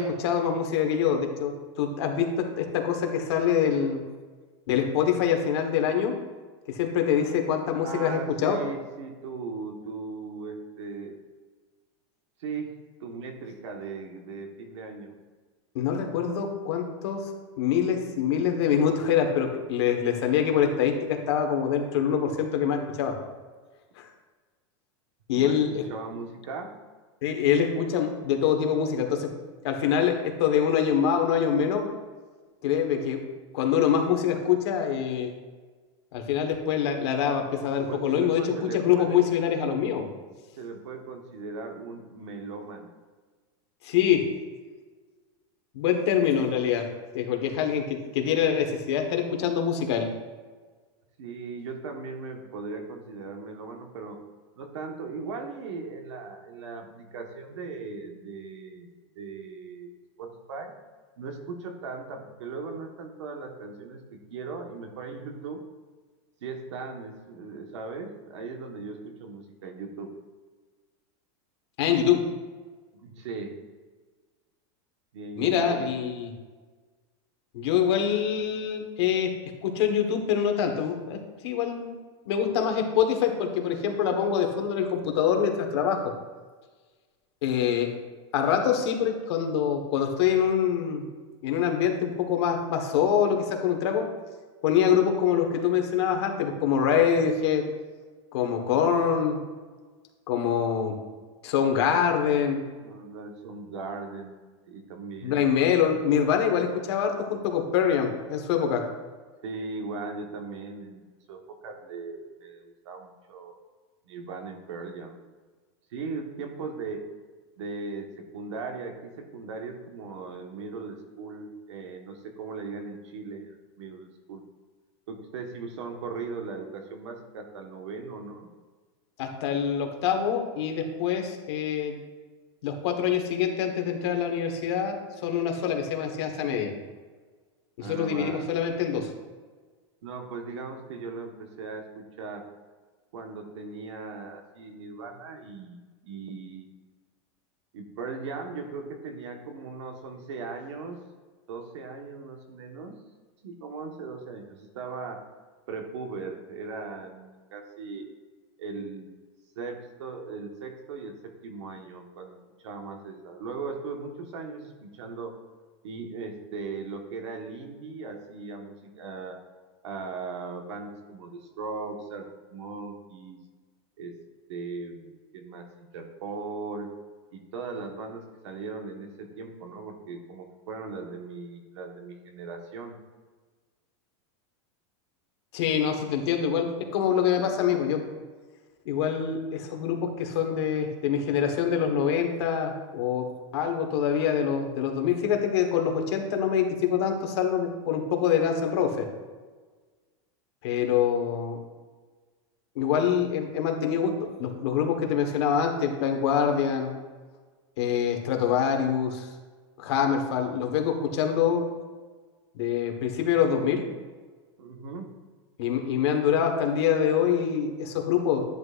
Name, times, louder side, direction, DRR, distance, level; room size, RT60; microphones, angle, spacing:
voice 1, 0.0-4.0 4.7-6.1 6.7-8.6 15.7-17.2 17.6-23.1 24.0-24.1 25.3-25.8 27.2-29.3 29.6-31.8 32.6-33.2 33.5-35.3 36.1-40.1 43.8-44.2 45.7-46.9 47.1-50.1 71.8-72.2 75.4-76.3 77.5-79.3 79.6-81.2 81.4-82.0 82.3-86.0 87.4-87.9 88.3-91.1 91.4-94.1 94.6-97.6 98.3-99.4 100.3-100.9 101.4-102.6 105.2-108.8 129.2-132.0 132.6-136.7 137.8-139.1 185.5-188.0 188.8-193.3 193.5-199.1 200.6-201.6 202.7-206.9 207.8-209.3 209.8-211.6 212.5-213.8 215.6-218.4, left 8 dB, 70° left, 3 dB, 1.4 m, -25 dB
voice 2, 7.8-11.2 12.4-12.7 13.0-15.2 25.3-25.6 25.9-26.7 37.7-39.2 40.6-42.9 51.2-54.2 54.6-59.9 60.2-60.7 61.2-65.6 66.4-70.1 72.9-73.6 75.1-75.8 102.7-104.3 104.7-105.4 109.4-113.6 114.0-115.2 115.9-117.0 117.6-124.4 125.1-128.5 137.8-138.5 140.0-142.4 143.1-146.6 147.7-151.0 151.5-152.9 153.4-155.2 155.7-158.1 158.6-159.1 159.5-162.4 162.6-165.3 165.8-169.4 169.8-172.2 172.5-173.4 174.0-174.1 174.5-176.9 177.3-182.9 214.6-215.1, right 4 dB, 80° right, 4 dB, 1.4 m, -38 dB
10.5 x 8.1 x 2.5 m, 1.4 s
supercardioid pair, 165°, 15 cm